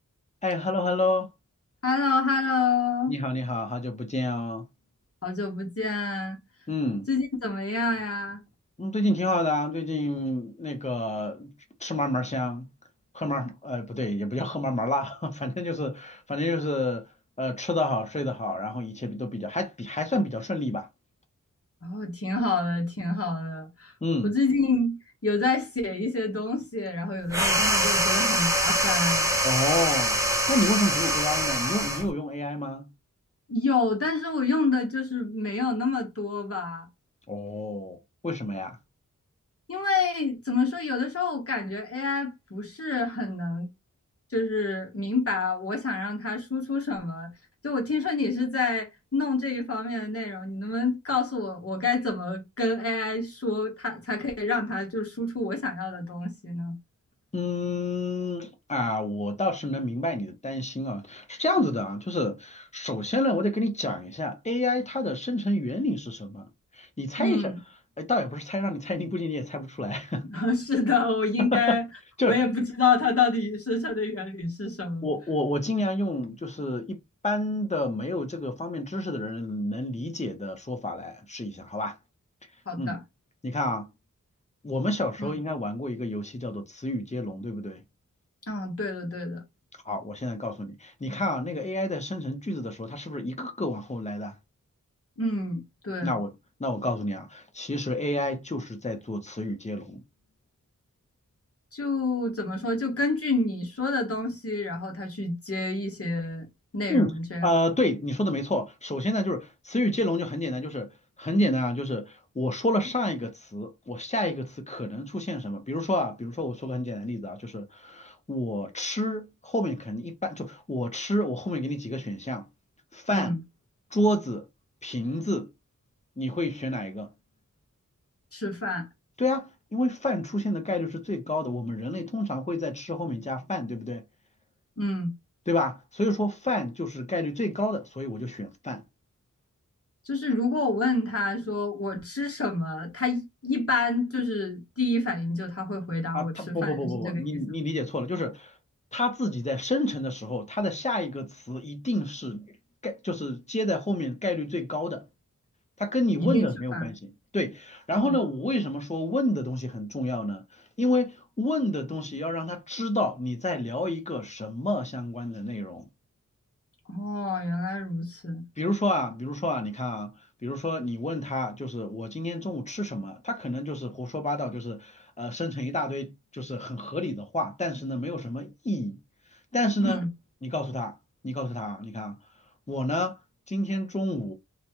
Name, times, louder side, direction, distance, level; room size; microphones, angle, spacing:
voice 1, 0.4-1.3 3.1-4.6 6.7-7.1 8.8-11.5 11.8-12.7 13.1-17.1 17.4-20.9 24.0-24.3 29.4-30.2 30.5-32.9 37.3-38.0 38.2-38.8 57.3-66.5 66.7-67.5 68.0-70.3 71.4-71.8 72.2-72.4 75.0-82.0 82.8-83.0 83.4-83.9 84.6-87.8 89.8-94.4 96.0-96.3 96.6-100.0 106.9-107.1 107.4-122.5 122.9-123.3 123.9-124.4 124.8-125.5 126.2-127.1 129.2-134.0 135.5-138.8 146.1-148.5 148.9-152.5 152.8-155.0 155.8-160.4 160.8-165.9 168.6-170.2 170.4-179.0 179.5-180.0 180.4-180.9 181.2-182.2 182.7-183.1 183.5-184.3, left 1 dB, 20° left, 0.7 m, -29 dB
voice 2, 1.8-3.1 5.2-6.4 7.1-8.4 21.8-23.9 24.2-29.3 33.5-36.9 39.7-43.7 44.3-47.3 47.6-56.8 67.2-67.6 70.3-71.8 72.3-75.1 82.7-83.0 85.2-85.4 88.5-89.4 95.2-96.2 101.7-106.5 106.7-107.5 123.1-123.4 128.3-128.9 134.8-135.1 140.1-147.6 156.2-156.9 157.9-158.1 166.9-168.4 179.8-180.1, left 3 dB, 45° left, 1.0 m, -28 dB
sound 1, 27.3-32.1, equal, 10° right, 0.8 m, -24 dB
2.9 x 2.2 x 2.9 m
wide cardioid pair, 75°, 32 cm